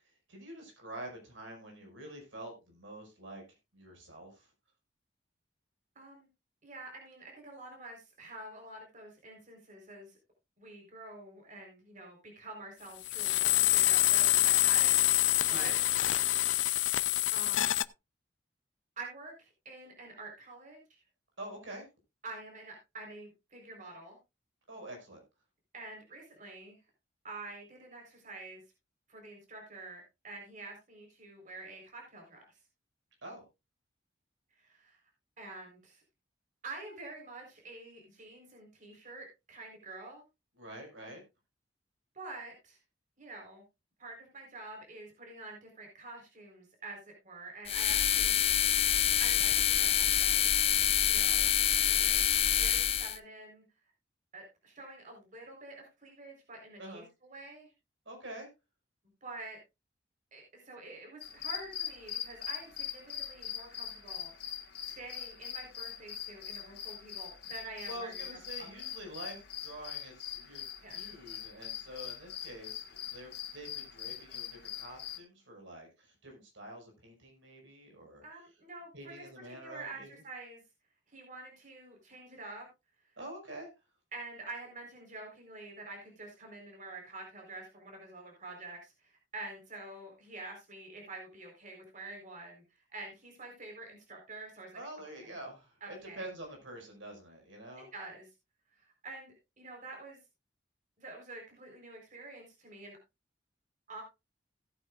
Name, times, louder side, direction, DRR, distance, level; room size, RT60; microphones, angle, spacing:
voice 1, 0.3-3.4 3.7-4.5 15.4-15.8 21.4-21.9 24.7-25.2 33.2-33.4 40.6-41.2 56.8-57.1 58.1-58.5 67.9-78.2 78.9-80.2 83.2-83.7 94.7-97.9, right 1 dB, 85° right, 2 dB, 5.3 m, -47 dB
voice 2, 6.0-6.3 6.6-10.2 10.6-15.1 15.5-15.8 17.3-17.7 19.0-20.8 22.2-24.2 25.7-26.8 27.2-28.6 29.1-32.4 34.6-35.0 35.4-36.0 36.6-40.2 42.1-42.8 43.2-43.6 44.0-48.5 49.2-50.5 51.0-51.5 51.9-52.2 52.6-53.6 54.3-57.7 59.2-59.6 60.3-64.3 64.9-68.1 68.6-68.7 70.8-71.0 78.2-80.6 81.1-82.7 84.1-92.6 92.9-94.8 95.2-95.3 95.8-96.3 97.8-98.3 98.7-100.2 101.0-103.0 103.9-104.0, right 2 dB, 45° right, 1 dB, 4.3 m, -47 dB
sound 1, 13.0-17.8, left 16 dB, 75° left, 0.5 m, -26 dB
sound 2, 47.7-53.2, left 10 dB, 30° left, 0.6 m, -26 dB
sound 3, 61.2-75.2, left 9 dB, 60° left, 1.7 m, -42 dB
16.5 x 9.0 x 2.5 m, 0.25 s
head